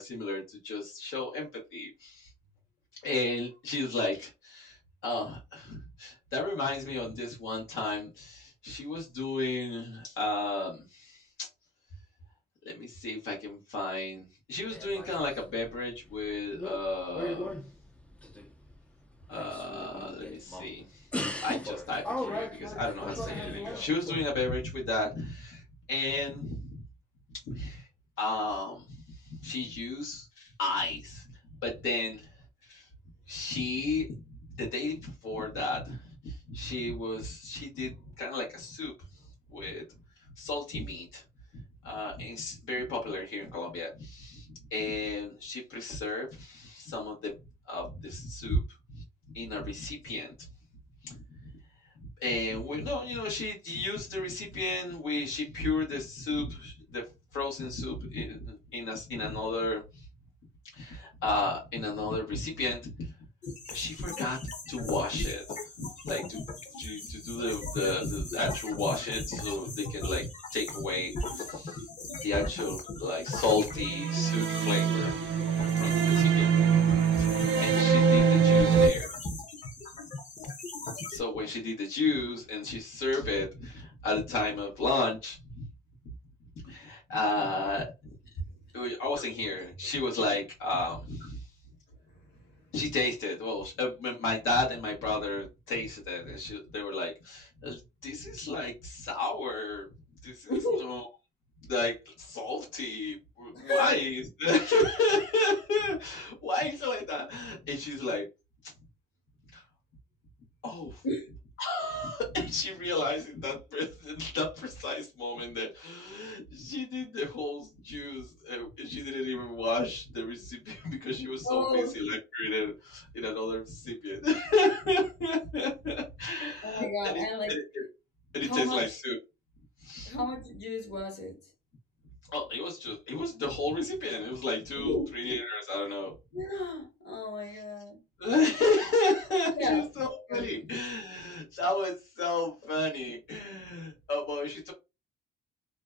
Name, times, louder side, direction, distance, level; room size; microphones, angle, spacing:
voice 1, 0.0-2.3 3.0-11.5 12.6-17.6 19.3-25.6 25.9-26.8 27.5-27.9 28.2-29.2 29.4-31.2 31.6-32.3 32.7-32.9 33.3-34.2 34.6-38.9 39.5-39.8 40.4-41.2 41.5-47.3 47.7-48.6 49.3-50.3 51.0-51.2 52.2-57.0 57.3-60.0 60.7-63.1 63.7-64.4 64.7-65.4 65.8-66.4 66.8-71.8 72.2-75.1 75.8-76.5 77.1-77.3 77.6-79.4 81.1-85.6 86.6-87.9 88.7-91.4 92.7-99.9 100.2-100.5 100.8-101.1 101.7-108.3 109.5-109.6 110.6-111.0 111.6-127.8 128.3-129.2 129.8-130.1 132.3-136.1 138.2-144.7, left 2 dB, 90° left, 1.0 m, -33 dB
sound 1, 14.7-15.8 16.1-16.9 17.1-18.7 19.2-20.7 21.1-24.2, left 1 dB, 5° left, 0.3 m, -38 dB
sound 2, 63.4-81.2, left 2 dB, 35° left, 0.7 m, -39 dB
sound 3, 73.8-78.9, right 6 dB, 75° right, 0.6 m, -24 dB
voice 2, 100.5-100.9 103.5-103.9 111.0-111.3 121.4-122.0 126.6-127.5 128.4-128.8 130.1-131.4 134.7-135.1 136.3-138.0 139.5-139.8 140.3-140.5, left 2 dB, 60° left, 1.2 m, -32 dB
2.5 x 2.2 x 2.3 m
cardioid pair, 90°, 20 cm